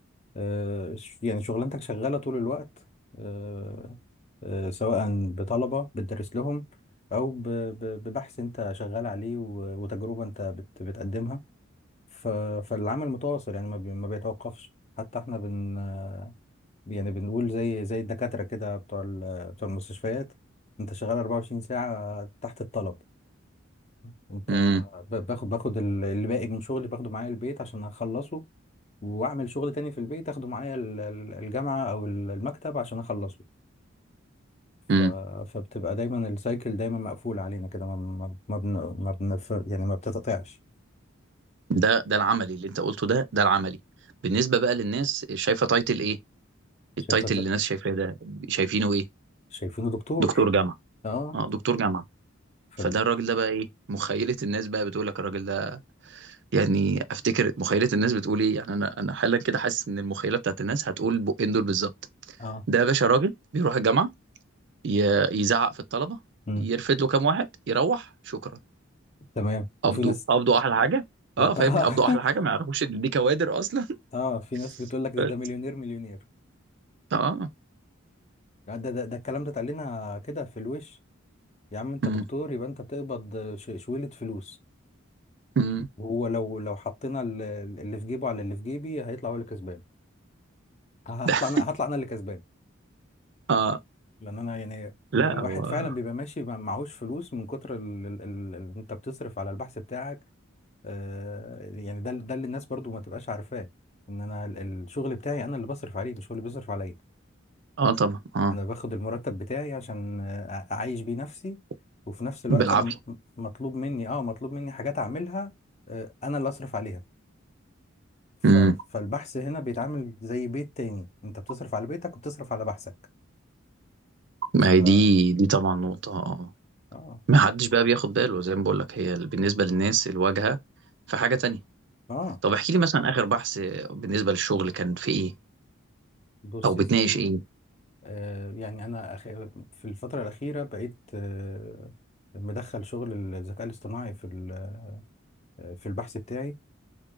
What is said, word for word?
آه، ش- يعني شغلانتك شغالة طول الوقت، آه، آه، سواء بطلبة بتدرس لهم أو ب- ب- ببحث أنت شغال عليه و- وتجربة أنت بت- بتقدمها. ف- فالعمل متواصل، يعني ما بي- ما بيتوقفش. حتى احنا بن آه، يعني بنقول زي زي الدكاترة كده بتوع ال- بتوع المستشفيات. أنت شغال أربعة وعشرين ساعة تحت الطلب. أنت امم. ب- باخد باخد ال- اللي باقي من شغلي باخده معايا البيت عشان أخلصه، واعمل شغل تاني في البيت اخده معايا ال- ال- الجامعة او المكتب عشان اخلصه. ف... امم. فبتبقى دايما السايكل دايما مقفول علينا كده، ما ما ما بن... ما بن... يعني ما بتتقطعش. ده ده العملي اللي انت قلته، ده ده العملي. بالنسبه بقى للناس شايفه تايتل ايه؟ شايفة التايتل اللي ت- الناس شايفاه ده شايفينه ايه؟ شايفينه دكتور. دكتور جامعه. اه. اه، دكتور جامعه. ف... فده الراجل ده بقى ايه؟ مخيله الناس بقى بتقول لك الراجل ده، يعني افتكر مخيله الناس بتقول ايه؟ يعني انا انا حالا كده حاسس ان المخيله بتاعت الناس هتقول البقين دول بالظبط. اه. ده يا باشا راجل بيروح الجامعه، ي- يزعق في الطلبه، مم. يرفد له كام واحد، يروح شكرا. تمام. وفي قبضوا ناس قبضوا احلى حاجه. اه فاهمني، اه قبضوا احلى حاجه، ما يعرفوش ان دي كوادر اصلا. اه في ناس بتقول لك ده ده بس. مليونير مليونير. اه. يعني ده ده, ده الكلام ده اتقال لنا كده في الوش. يا عم انت امم. دكتور يبقى انت بتقبض ش- شويلة فلوس. امم. وهو لو لو حطينا ال- اللي في جيبه على اللي في جيبي هيطلع هو اللي كسبان. هطلع انا هطلع انا اللي كسبان. اه. لان انا يعني لا الواحد فعلا هو. بيبقى ماشي ما معهوش فلوس من كتر ال- ال- ال- اللي انت بتصرف على البحث بتاعك. آه، يعني ده ده اللي الناس برضو ما تبقاش عارفاه، ان انا ال- الشغل بتاعي انا اللي بصرف عليه، مش هو اللي بيصرف عليا. اه طبعا اه. انا باخد المرتب بتاعي عشان آه، اعيش بيه نفسي. وفي نفس الوقت انا بالعافيه. م- مطلوب مني اه مطلوب مني حاجات اعملها، آه، انا اللي اصرف عليها. ف- امم. فالبحث هنا بيتعامل زي بيت تاني، انت بتصرف على بيتك وبتصرف على بحثك. ما ف هي دي دي طبعا نقطه اه. اه ما حدش بقى بياخد باله، زي ما بقول لك، هي بالنسبه للناس الواجهه في حاجه تانية. اه طب احكي لي مثلا اخر بحث بالنسبه للشغل كان في ايه؟ او بص يا بتناقش سيدي. ايه؟ آه يعني انا أخ... في الفتره الاخيره بقيت آه مدخل شغل الذكاء الاصطناعي في ال- آه، في البحث بتاعي.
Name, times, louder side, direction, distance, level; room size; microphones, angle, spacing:
voice 1, 0.3-2.7 3.1-4.0 4.4-6.7 7.1-11.4 12.1-14.7 15.0-16.3 16.9-20.3 20.8-23.0 24.0-28.4 29.0-33.4 35.0-40.6 47.2-47.4 49.5-50.4 51.0-51.4 52.7-52.9 62.4-62.6 66.5-66.7 69.4-70.2 71.4-72.2 74.1-76.2 78.7-81.0 81.7-84.6 86.0-89.8 91.1-92.4 94.2-94.9 95.2-100.2 100.8-103.7 104.1-106.9 108.5-111.6 112.1-115.5 115.9-117.0 118.5-122.9 124.8-125.0 126.9-127.2 132.1-132.4 136.4-136.6 136.9-137.3 138.0-141.9 142.3-145.0 145.6-146.6, left 2 dB, 35° left, 0.6 m, -32 dB
voice 2, 24.5-24.8 34.9-35.1 41.7-43.8 44.2-46.2 47.1-49.1 50.4-50.7 51.3-52.0 52.8-55.8 56.1-61.9 62.7-64.1 64.8-66.2 66.6-68.5 69.8-71.0 71.4-73.9 75.2-75.3 77.1-77.5 82.0-82.2 85.6-85.9 91.3-91.4 93.5-93.8 95.1-95.9 107.8-108.6 112.5-112.8 118.4-118.7 124.5-126.5 127.3-130.6 131.1-131.6 132.4-135.3 136.6-137.4, right 4 dB, 60° right, 0.4 m, -24 dB
3.7 x 2.4 x 3.7 m
head